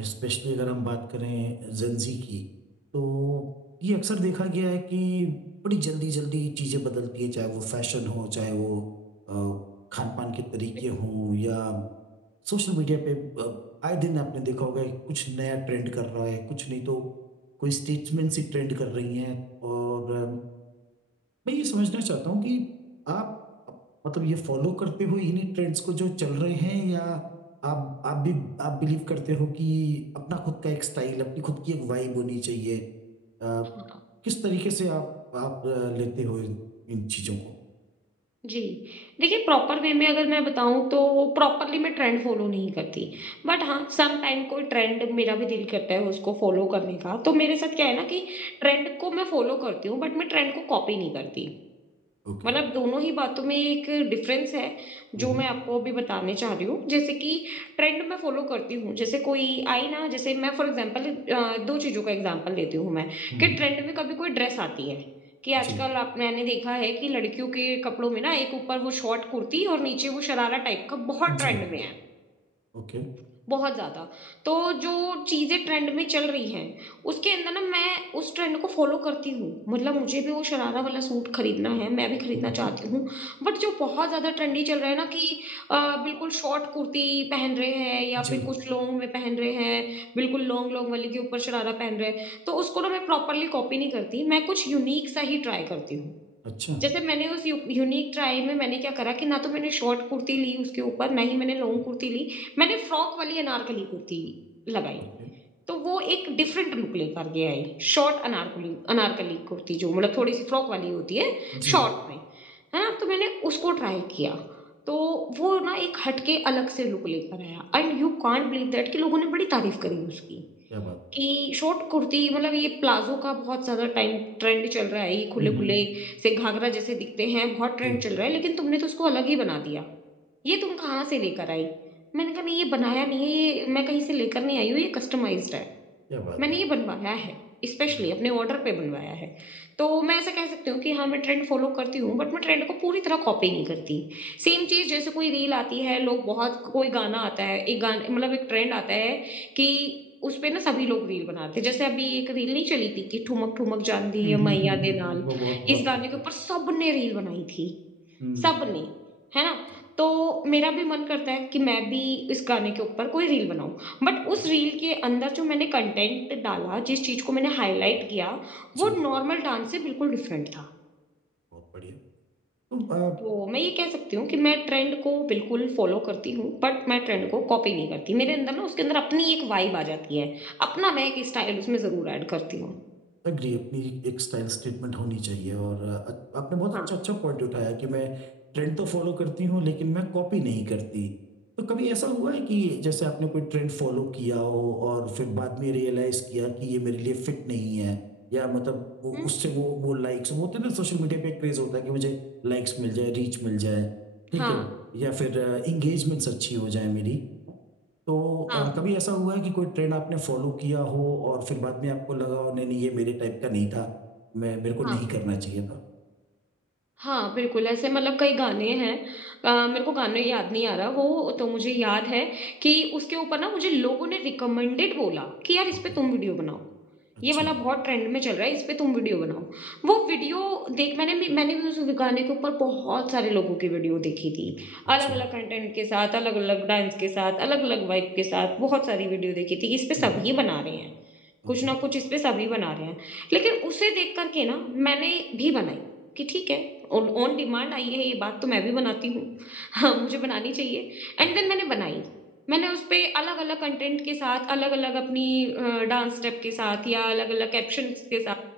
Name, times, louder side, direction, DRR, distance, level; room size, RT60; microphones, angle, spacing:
voice 1, 0.0-2.4 2.9-3.5 3.8-5.4 5.6-8.8 9.3-9.6 9.9-11.8 12.5-13.6 13.8-17.1 17.6-19.4 19.6-20.4 21.5-22.7 23.1-23.3 24.0-27.2 27.6-32.8 33.4-33.7 34.2-35.1 35.3-36.6 36.9-37.5 52.3-52.5 55.1-55.4 63.3-63.6 65.6-65.8 71.2-71.6 72.7-73.1 82.3-82.7 88.2-88.4 96.4-96.8 105.2-105.3 111.5-111.8 120.7-121.0 125.4-125.7 127.8-128.0 136.1-136.4 154.2-155.8 158.2-158.5 168.7-168.9 171.5-172.0 172.7-173.2 183.2-188.3 188.5-191.1 191.7-198.0 198.3-203.9 204.3-204.6 204.9-207.2 208.1-213.9 214.3-215.8 225.9-226.0 227.4-227.5 235.1-235.2 240.0-240.1 241.6-241.7, right 2 dB, 60° right, 8 dB, 0.5 m, -28 dB
voice 2, 38.4-51.5 52.4-65.0 65.4-71.9 73.5-96.1 96.8-104.3 104.7-105.0 105.7-114.4 114.9-120.4 121.1-129.9 130.4-131.7 132.1-135.6 136.4-137.4 137.6-150.0 150.2-157.8 158.4-158.9 159.3-170.7 173.2-182.7 186.7-186.9 199.2-199.3 204.4-204.6 208.5-208.8 214.8-215.0 217.0-226.6 227.2-240.9 241.5-245.8 246.2-252.1 252.5-258.3, right 1 dB, 10° right, 5 dB, 0.5 m, -26 dB
8.6 x 5.5 x 3.5 m, 1.3 s
head